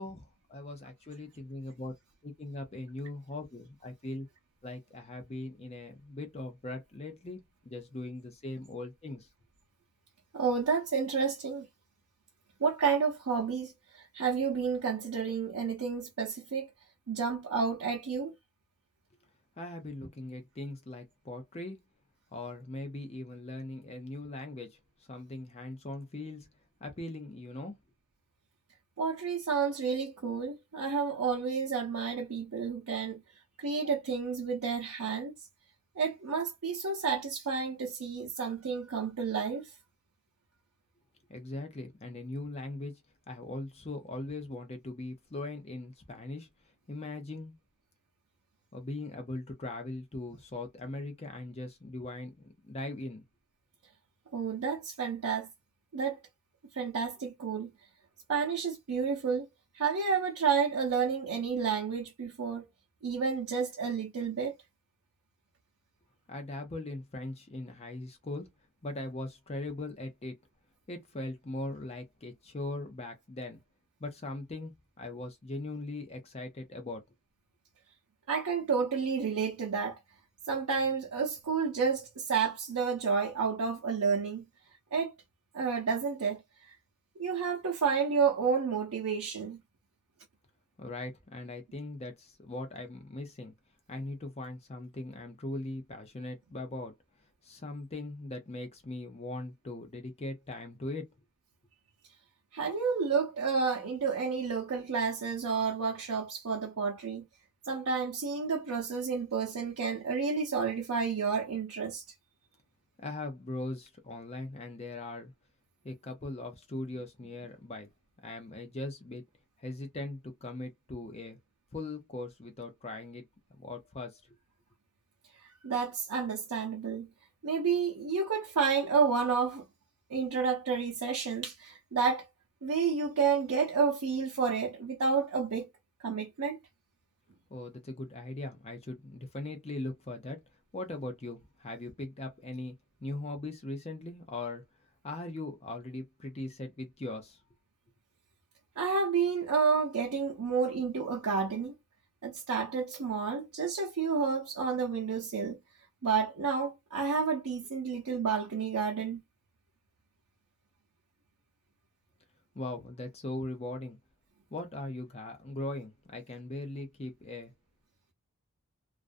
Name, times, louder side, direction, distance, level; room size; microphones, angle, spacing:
voice 1, 0.0-2.0 2.2-4.3 4.6-9.3 19.6-21.8 22.3-24.8 25.1-26.5 26.8-27.8 41.3-42.9 43.3-46.5 46.9-47.6 48.7-53.2 66.3-68.5 68.8-70.4 70.9-73.6 74.0-77.0 90.8-93.5 93.9-96.9 97.4-101.1 113.0-115.3 115.8-117.9 118.2-119.2 119.6-121.4 121.7-123.2 123.6-124.4 137.5-140.4 140.7-142.7 143.0-144.6 145.0-147.4 162.5-164.0 164.5-167.5, left 2 dB, 30° left, 0.5 m, -40 dB
voice 2, 10.3-11.7 12.6-16.7 17.1-18.3 29.0-33.2 33.6-35.3 36.0-39.7 54.3-55.5 55.9-56.2 56.8-57.7 58.3-59.5 59.7-62.7 63.0-64.5 78.3-80.0 80.5-84.4 84.9-85.1 85.5-86.4 87.2-89.6 102.5-107.2 107.7-112.0 125.6-127.1 127.4-129.6 130.1-132.2 132.6-135.7 136.0-136.6 148.8-151.7 152.2-155.6 156.0-159.2, right 5 dB, 90° right, 0.6 m, -30 dB
2.4 x 2.1 x 2.5 m
head